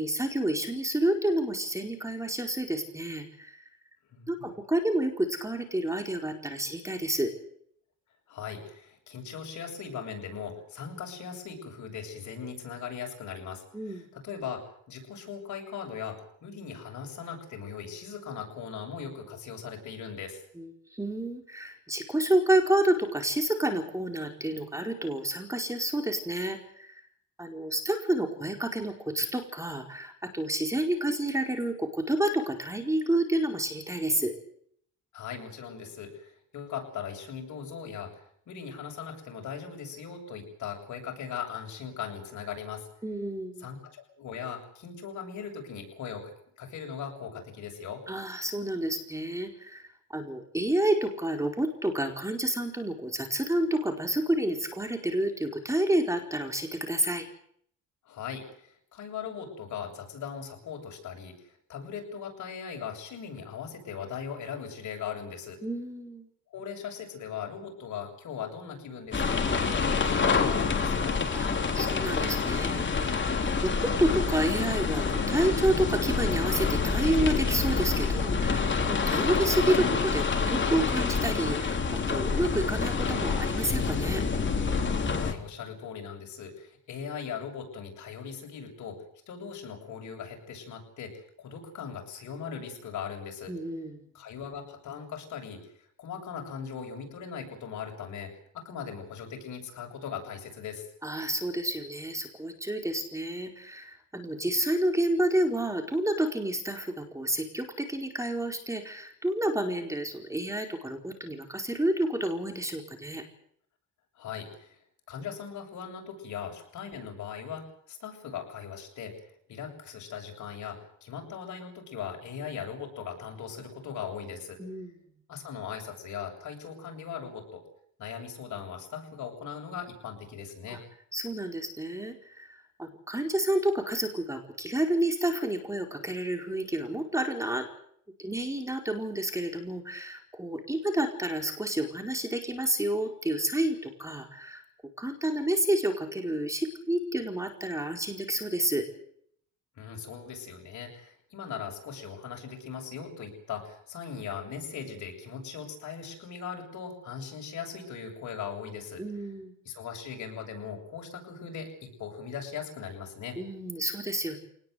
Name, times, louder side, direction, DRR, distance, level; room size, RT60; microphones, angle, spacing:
voice 1, 0.0-3.6 4.3-7.3 13.7-14.1 20.5-27.0 27.4-34.3 43.0-43.6 48.1-57.3 65.6-66.3 71.3-71.5 71.7-84.2 93.5-94.0 101.0-113.2 124.6-124.9 130.7-130.8 131.1-137.7 138.2-144.6 145.0-148.9 159.0-159.5 163.4-164.4, right 1 dB, 10° right, 4 dB, 4.5 m, -29 dB
voice 2, 4.1-4.5 8.3-20.4 35.1-42.9 43.6-46.3 46.6-48.0 58.1-65.6 66.5-71.2 85.1-93.5 94.1-95.7 96.0-100.9 114.2-114.8 115.1-119.1 119.5-124.6 125.3-127.6 128.0-130.8 149.8-159.0 159.6-163.4, left 7 dB, 70° left, 2 dB, 7.7 m, -39 dB
sound 1, 69.1-85.3, left 5 dB, 40° left, 3.6 m, -27 dB
23.5 x 19.5 x 8.1 m, 0.66 s
cardioid pair, 90°, 30 cm